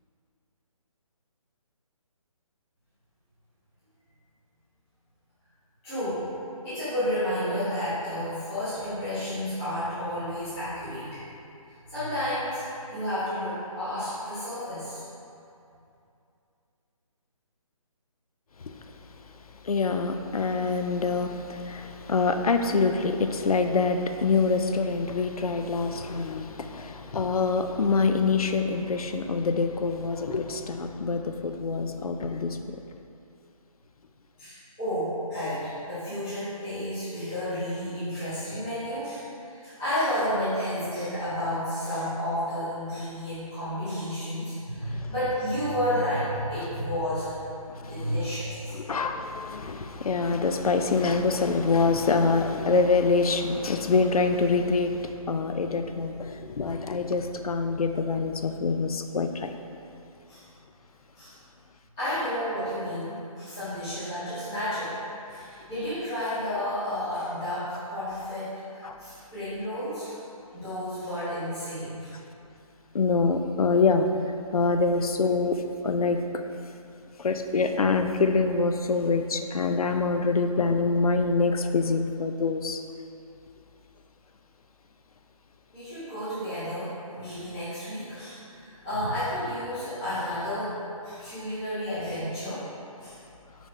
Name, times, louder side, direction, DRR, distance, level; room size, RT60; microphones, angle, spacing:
voice 1, 5.8-6.2 6.6-11.2 11.9-12.6 12.9-15.0 34.4-47.4 47.8-48.8 60.3-60.4 61.1-61.3 62.0-64.9 65.3-70.1 70.5-72.1 85.7-90.8 91.0-92.6 93.0-93.1, equal, 5° left, -20 dB, 0.7 m, -31 dB
voice 2, 19.6-32.8 44.9-45.1 47.7-48.1 48.7-59.5 68.8-69.0 72.9-74.1 74.5-76.4 77.2-82.8, left 4 dB, 75° left, 6 dB, 0.5 m, -25 dB
5.2 x 4.7 x 4.1 m, 2.7 s
hypercardioid pair, 180°, 19 cm